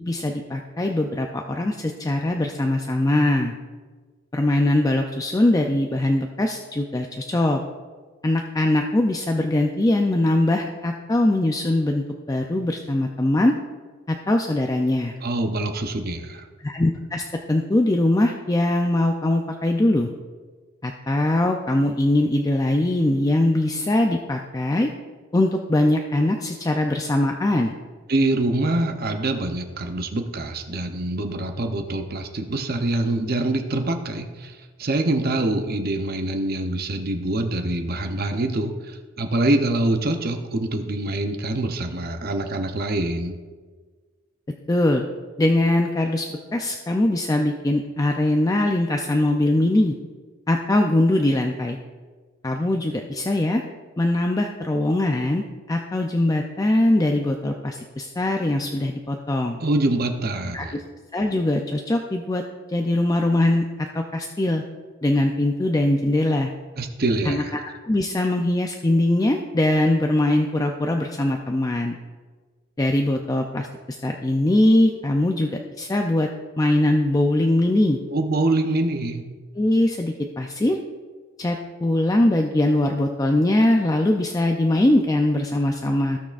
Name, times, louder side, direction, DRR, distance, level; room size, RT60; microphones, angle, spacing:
voice 1, 0.0-3.5 4.3-7.6 8.2-13.5 14.1-15.1 16.6-20.1 20.8-24.9 25.3-27.7 44.7-45.0 45.4-50.0 50.5-51.8 52.4-53.6 54.0-55.4 55.7-59.6 60.5-60.7 61.1-62.4 62.7-64.6 65.0-66.5 67.2-67.4 67.8-72.0 72.8-76.3 76.6-78.0 79.6-80.8 81.4-86.2, left 1 dB, 15° left, 2 dB, 0.4 m, -21 dB
voice 2, 15.2-16.5 28.1-43.4 59.6-60.8 66.8-67.5 78.1-79.2, right 2 dB, 45° right, 6 dB, 0.7 m, -25 dB
16.5 x 6.3 x 2.5 m, 1.5 s
head